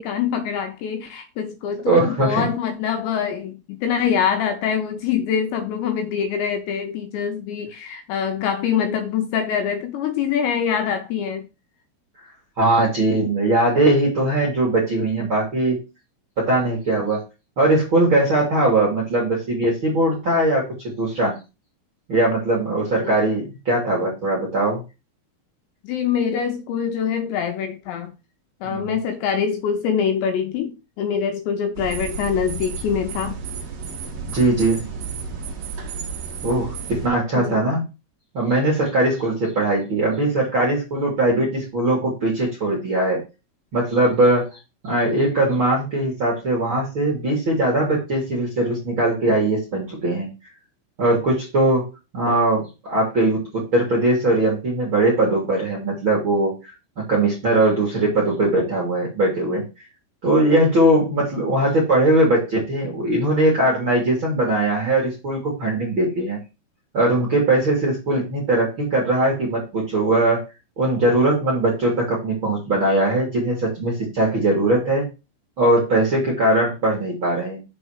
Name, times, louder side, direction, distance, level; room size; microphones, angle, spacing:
voice 1, 0.0-11.5 23.0-23.2 25.8-28.1 28.6-33.4 37.3-37.7, left 7 dB, 80° left, 2.8 m, -24 dB
voice 2, 1.9-2.5 12.6-15.8 16.4-17.2 17.6-21.4 22.1-24.8 28.7-29.0 34.3-34.9 36.4-37.8 38.3-43.2 43.7-44.6 44.8-50.3 51.0-51.9 52.1-56.6 57.0-59.6 60.2-66.4 66.9-70.4 70.8-75.0 75.6-77.6, right 2 dB, 40° right, 1.8 m, -20 dB
sound 1, 31.7-37.1, right 5 dB, 75° right, 1.5 m, -32 dB
6.8 x 4.2 x 6.4 m
omnidirectional pair, 5.7 m